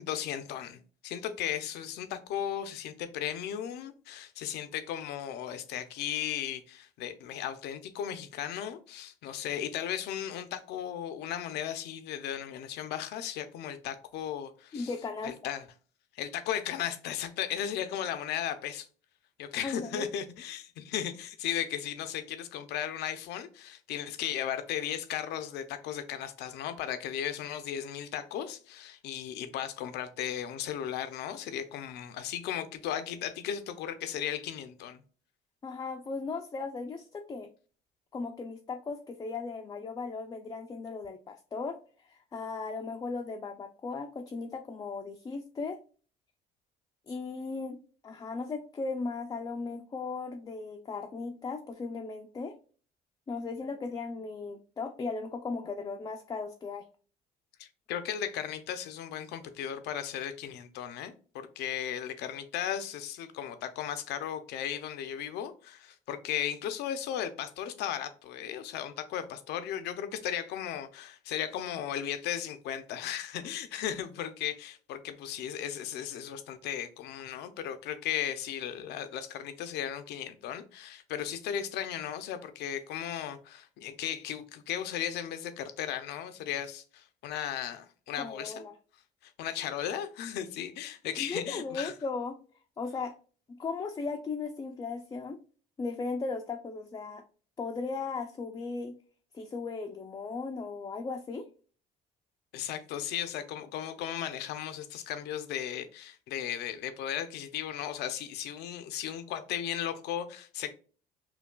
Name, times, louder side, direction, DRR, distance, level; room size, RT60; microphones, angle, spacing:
voice 1, 0.0-14.9 15.2-15.6 16.2-18.9 19.4-35.0 57.6-88.6 89.2-91.9 102.5-110.7, left 10 dB, 80° left, 10 dB, 0.6 m, -36 dB
voice 2, 14.7-15.3 19.6-20.0 35.6-37.5 38.1-41.8 42.0-45.8 47.1-47.8 48.0-52.5 53.3-56.8 88.2-88.7 91.2-92.4 92.8-93.1 93.5-95.4 95.8-97.2 97.6-99.0 99.3-101.4, left 4 dB, 20° left, 3 dB, 0.4 m, -37 dB
5.7 x 2.3 x 2.2 m, 0.39 s
cardioid pair, 110°, 17 cm